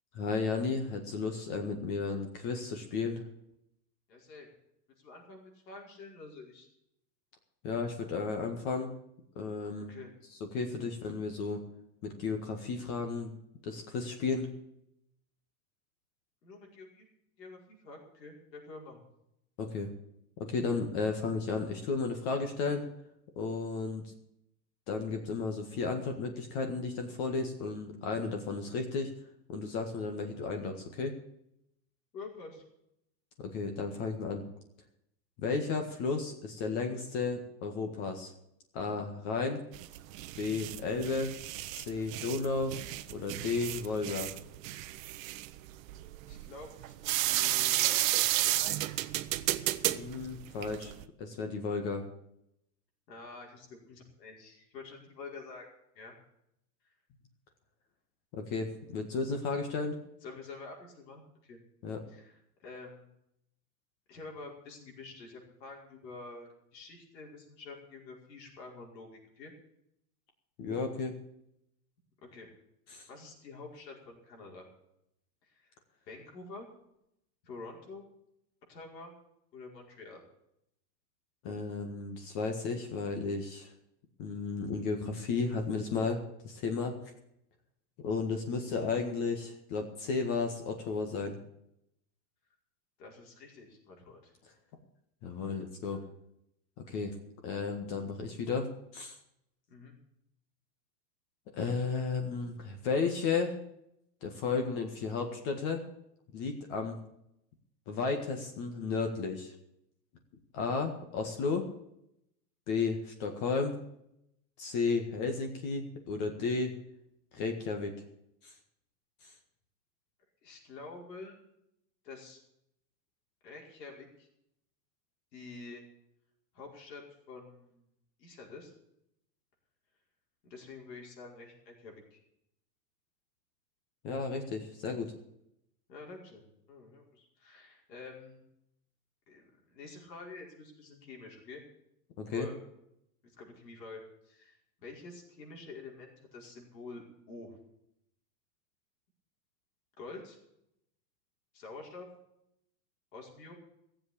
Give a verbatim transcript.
Hi Janni, hättest du Lust, äh, mit mir ein Quiz zu spielen? Ja, safe. Willst du anfangen mit Fragen stellen oder soll ich? Ja, ich würde äh, anfangen. Ähm, Okay. ist es okay für dich, wenn wir so mit Geografiefragen das Quiz spielen? Nur mit Geografie, Geografiefragen? Okay, ja, können wir machen. Okay. Okay, dann äh, fange ich an. Ich tue immer eine Frage stellen und dann gibt es immer so vier Antwortmöglichkeiten, die ich dann vorlese und eine davon ist richtig und du sagst mir dann, welche du einloggst, okay? Ja, passt. Okay, dann fange ich mal an. Welcher Fluss ist der längste Europas? A. Rhein, B. Elbe, C. Donau oder D. Wolga? Ich glaube, es ist der Rhein. Hm, falsch. Es wäre die Wolga. Ah, ich hab's gewusst, ey. Ich wollte schon die Wolga sagen. Ja. Okay, willst du jetzt eine Frage stellen? Sollen wir selber abwechselnd machen? Okay. Ja. Ähm, ich habe aber ein bisschen gemischt. Ich habe Fragen über Geschichte, Wissenschaft, Geografie, Sprache und Logik, okay? Ja, okay. Okay. Was ist die Hauptstadt von Kanada? Vancouver, Toronto, Ottawa oder Montreal? Ähm, das weiß ich, weil ich mh, in Geografie hatten wir das mal, das Thema. Und es müsste eigentlich, ich glaube C war es, Ottawa sein. Das ist richtig, Antwort. Jawohl, let's go. Okay, ähm, dann mache ich wieder. Mhm. Ähm, welche der folgenden vier Hauptstädte liegt am weitesten nördlich? A. Oslo, B. Stockholm, C. Helsinki oder D. Reykjavik? Ich glaube, dass Reykjavik die Hauptstadt von Island ist. Und deswegen würde ich sagen Rey- Reykjavik. Ja, richtig, sehr gut. Ja, danke schön. Ja, ja, gut. Ähm, äh, nächste Frage, jetzt wird es ein bisschen chemisch, okay? Okay. Aber jetzt kommt eine Chemiefrage. Welches chemische Element hat das Symbol O? Gold, Sauerstoff, Osmium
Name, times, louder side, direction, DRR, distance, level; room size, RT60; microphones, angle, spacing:
voice 1, 0.1-3.2 7.6-8.9 9.4-9.9 10.5-11.6 12.0-13.3 13.6-14.5 19.6-19.9 20.5-22.9 23.4-24.1 24.9-29.1 29.5-31.2 33.4-34.5 35.4-38.3 38.7-39.6 40.4-41.3 41.7-42.8 43.1-44.3 49.8-50.9 51.2-52.0 58.3-60.0 61.8-62.0 70.6-71.2 72.9-73.1 81.4-83.7 84.2-87.0 88.0-91.4 95.2-96.0 96.8-97.2 97.4-99.2 101.5-103.6 104.2-105.8 106.3-107.0 107.9-109.5 110.5-111.7 112.7-113.8 114.6-116.7 117.3-117.9 134.0-135.1 142.2-142.5, left 4 dB, 40° left, 5 dB, 1.8 m, -33 dB
voice 2, 4.1-4.5 5.0-6.7 9.8-10.1 16.4-17.1 17.4-19.0 32.1-32.6 46.3-48.8 53.1-55.7 56.0-56.1 60.2-61.6 62.1-63.1 64.1-69.5 72.3-72.5 73.1-74.7 75.4-75.7 76.1-76.7 77.4-78.1 78.7-79.1 79.5-80.2 93.0-94.3 95.4-96.0 99.7-99.9 120.4-121.4 122.0-122.4 123.4-124.3 125.3-125.8 126.5-127.0 127.3-127.8 128.2-128.7 130.4-132.2 135.9-136.4 136.7-138.4 139.3-141.6 142.3-142.5 143.2-147.6 150.0-150.4 151.5-152.1 153.1-153.5, left 3 dB, 85° left, 0 dB, 5.2 m, -48 dB
sound 1, 39.7-51.0, right 16 dB, 55° right, 0.9 m, -33 dB
15.5 x 7.8 x 8.7 m, 0.78 s
supercardioid pair, 160°, 49 cm